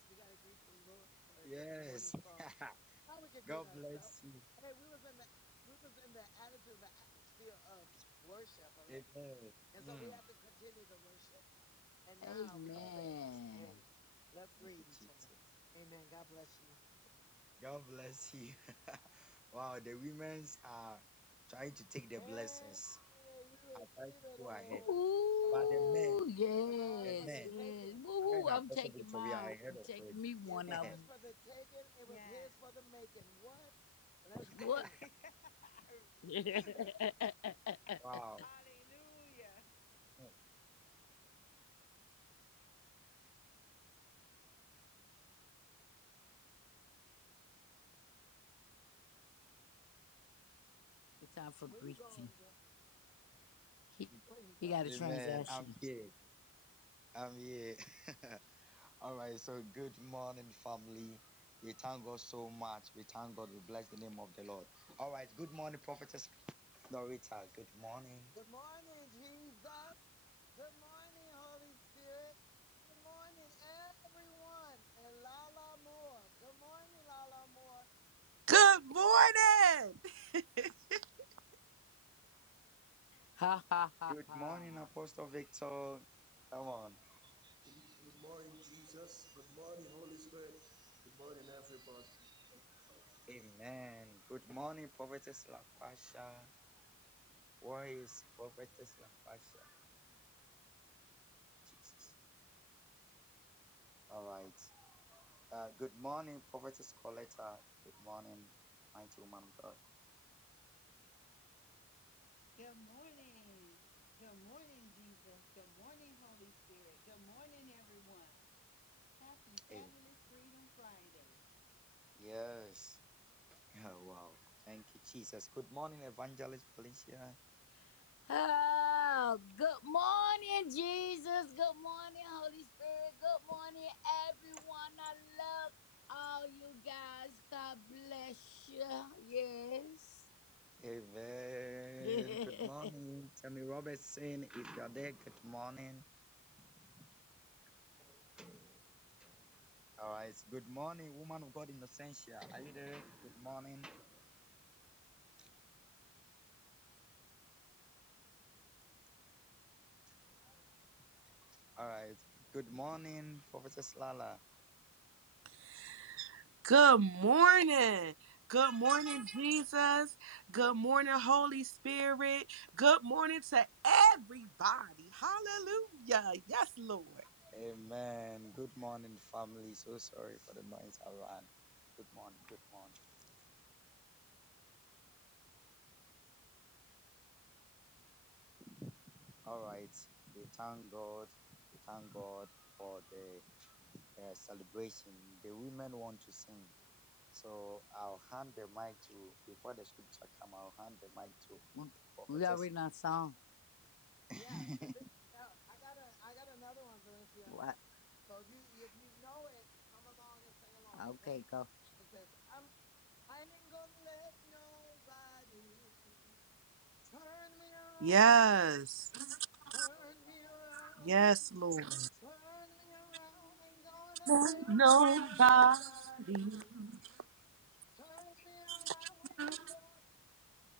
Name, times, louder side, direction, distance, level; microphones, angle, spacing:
voice 1, 0.0-2.5 3.1-4.1 4.6-5.3 5.6-7.9 8.2-9.0 9.7-11.4 12.1-13.3 13.5-13.8 14.3-15.3 15.7-16.8 22.2-24.9 25.4-26.1 26.7-28.1 30.5-33.7 34.2-35.0 51.7-52.5 54.3-54.8 68.3-70.0 70.5-72.3 72.8-77.9 204.3-205.0 205.3-207.6 208.2-211.4 212.1-212.7 213.3-216.4 217.1-218.3 219.7-221.4 222.1-224.8 225.0-226.8 227.1-227.3 227.9-230.0, left 2 dB, 15° left, 4.8 m, -58 dB
voice 2, 1.4-3.0 3.5-4.4 8.9-9.5 9.8-10.2 12.8-12.9 17.6-21.0 21.5-23.0 23.7-24.1 24.4-24.8 25.5-26.2 27.0-27.5 28.2-30.2 30.7-31.0 34.3-34.9 38.0-38.4 40.2-40.3 54.1-54.2 54.9-56.1 57.1-61.2 61.6-66.4 66.7-68.3 84.1-86.1 86.5-87.2 93.3-96.5 96.8-96.9 97.6-99.8 101.7-102.1 104.1-108.5 108.9-109.8 119.7-119.9 122.2-123.0 123.5-127.4 140.8-146.0 146.6-147.1 148.0-148.8 149.2-149.6 150.0-154.2 160.1-160.6 161.3-164.4 168.6-169.5 177.4-181.5 182.0-183.0 183.3-183.4 188.6-189.0 189.4-191.3 191.9-196.7 197.3-200.1 200.3-201.6 202.2-202.7 204.3-205.1, right 1 dB, 5° right, 0.6 m, -50 dB
voice 3, 12.2-13.7 24.7-29.5 29.9-31.0 34.5-34.8 36.2-38.0 51.4-52.3 54.0-54.1 54.6-55.7 83.4-84.6 128.3-135.7 136.1-140.0 142.0-142.9 201.7-201.9 202.3-203.3 207.5-207.7 210.9-211.7, left 8 dB, 80° left, 0.4 m, -39 dB
voice 4, 32.1-32.5 34.9-36.1 36.5-36.8 38.4-39.7 112.6-113.8 114.2-118.4 119.2-121.4 219.9-220.6 221.0-221.5 222.9-224.0 224.8-227.3 228.4-228.9 229.3-229.8, left 3 dB, 35° left, 3.5 m, -61 dB
voice 5, 78.5-81.0 165.7-168.1 168.5-177.1 218.0-219.4 219.8-219.9 221.1-222.1 224.3-226.6 228.9-229.0 229.4-229.6, right 6 dB, 65° right, 0.5 m, -29 dB
voice 6, 87.2-93.5, right 2 dB, 20° right, 2.0 m, -58 dB
head